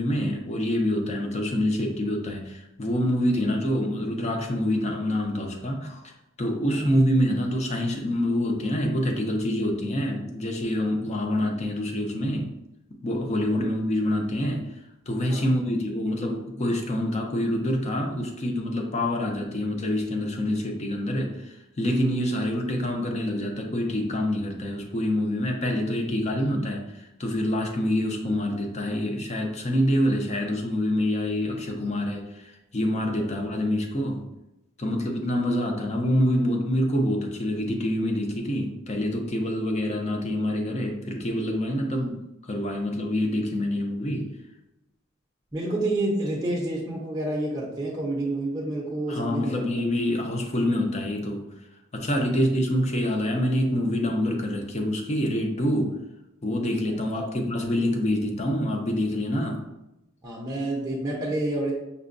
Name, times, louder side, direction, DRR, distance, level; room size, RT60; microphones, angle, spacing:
voice 1, 0.0-6.1 6.4-12.5 13.0-14.7 15.1-21.4 21.8-26.8 27.2-32.3 32.7-34.3 34.8-42.2 42.5-44.3 49.1-51.5 51.9-56.0 56.4-59.6, left 1 dB, 35° left, 2 dB, 0.6 m, -26 dB
voice 2, 15.3-15.6 45.5-49.7 52.2-52.4 56.9-57.3 60.2-61.7, right 1 dB, 20° right, -5 dB, 0.6 m, -29 dB
5.5 x 2.2 x 2.5 m, 0.90 s
head